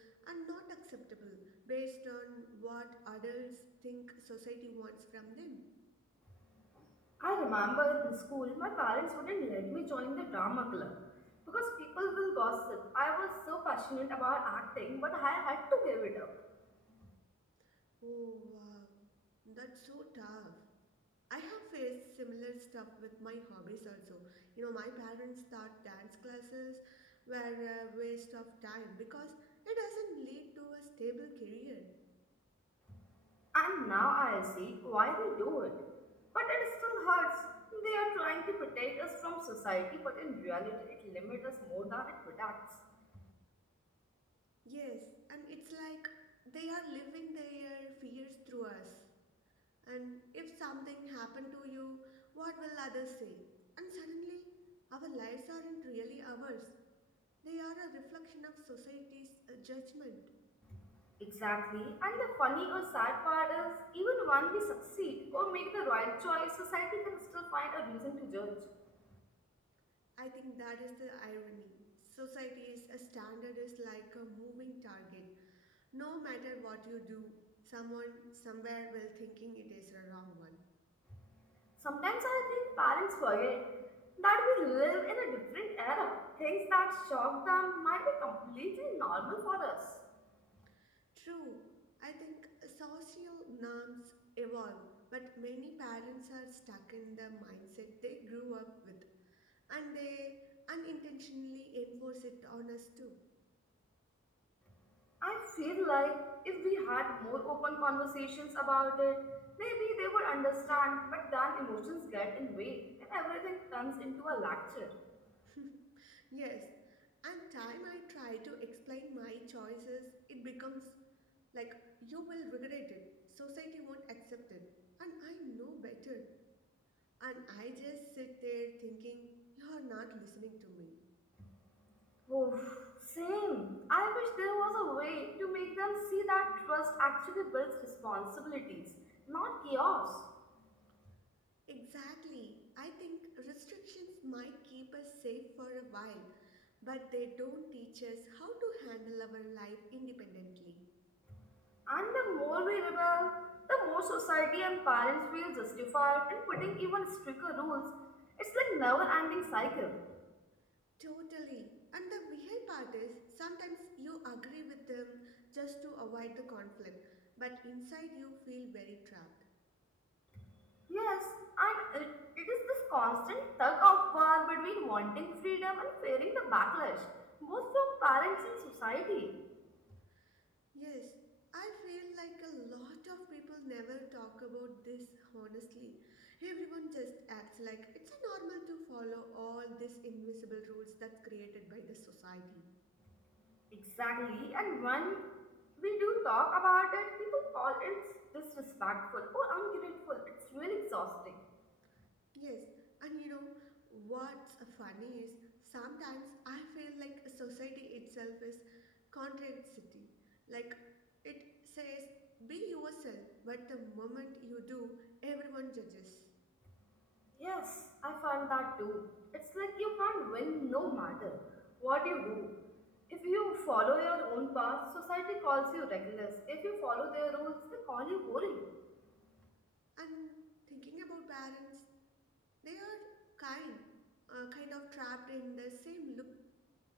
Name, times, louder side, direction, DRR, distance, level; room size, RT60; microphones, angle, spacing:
voice 1, 0.0-5.7 18.0-19.0 19.4-20.6 21.3-31.9 44.6-46.2 46.5-49.0 49.9-53.4 53.8-54.5 54.9-56.7 57.4-60.2 70.2-71.8 72.1-77.3 77.7-80.6 90.8-91.6 92.0-94.1 94.4-94.8 95.1-99.0 99.3-100.4 100.7-103.2 115.5-121.0 121.5-124.7 125.0-126.3 127.2-129.3 129.6-131.0 141.7-150.8 161.0-169.3 180.7-181.1 181.5-192.6 202.3-202.7 203.0-205.3 205.6-210.1 210.5-210.8 211.2-212.1 212.4-216.3 230.0-230.4 230.7-231.8 232.6-233.1 233.4-233.9 234.3-236.2, right 2 dB, 65° right, 4 dB, 1.0 m, -47 dB
voice 2, 7.2-10.9 11.5-16.3 33.5-35.8 36.3-37.4 37.7-42.6 61.2-68.5 81.8-83.7 84.2-89.8 105.2-109.2 109.6-114.9 132.3-132.8 133.1-138.8 139.3-140.2 151.9-153.4 153.7-157.9 158.4-160.0 170.9-172.1 172.4-177.0 177.4-179.3 193.7-195.2 195.8-198.0 198.3-200.2 200.5-201.3 217.4-219.0 219.5-221.4 221.8-222.5 223.1-228.6, equal, 5° left, 0 dB, 1.3 m, -35 dB
11.0 x 6.0 x 8.7 m, 1.1 s
head